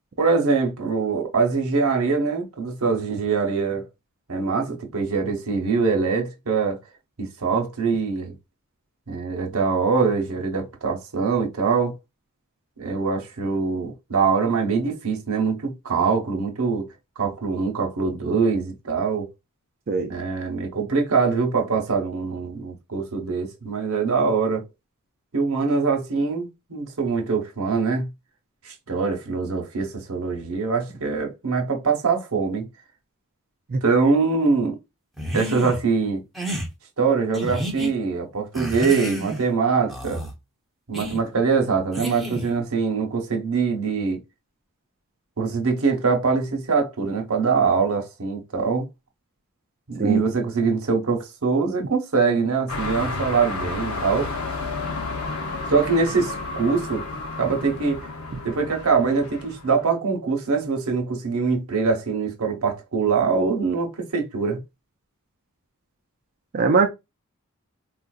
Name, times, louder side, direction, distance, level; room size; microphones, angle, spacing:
voice 1, 0.2-3.8 4.3-6.8 7.2-8.3 9.1-11.9 12.8-16.9 17.2-19.3 20.1-24.6 25.3-28.1 28.6-32.7 33.8-34.8 35.3-36.2 37.0-40.2 40.9-44.2 45.4-48.9 49.9-54.3 55.7-57.0 57.4-58.0 58.4-64.6, right 4 dB, 70° right, 1.0 m, -23 dB
sound 1, 35.2-35.8 36.3-36.7 37.3-37.9 38.5-39.5 39.9-40.3 40.9-41.2 41.9-42.6, equal, ahead, 0.8 m, -31 dB
sound 2, 52.7-59.9, left 3 dB, 85° left, 0.8 m, -31 dB
voice 2, 66.5-66.9, right 4 dB, 45° right, 0.4 m, -21 dB
3.8 x 2.5 x 2.4 m
head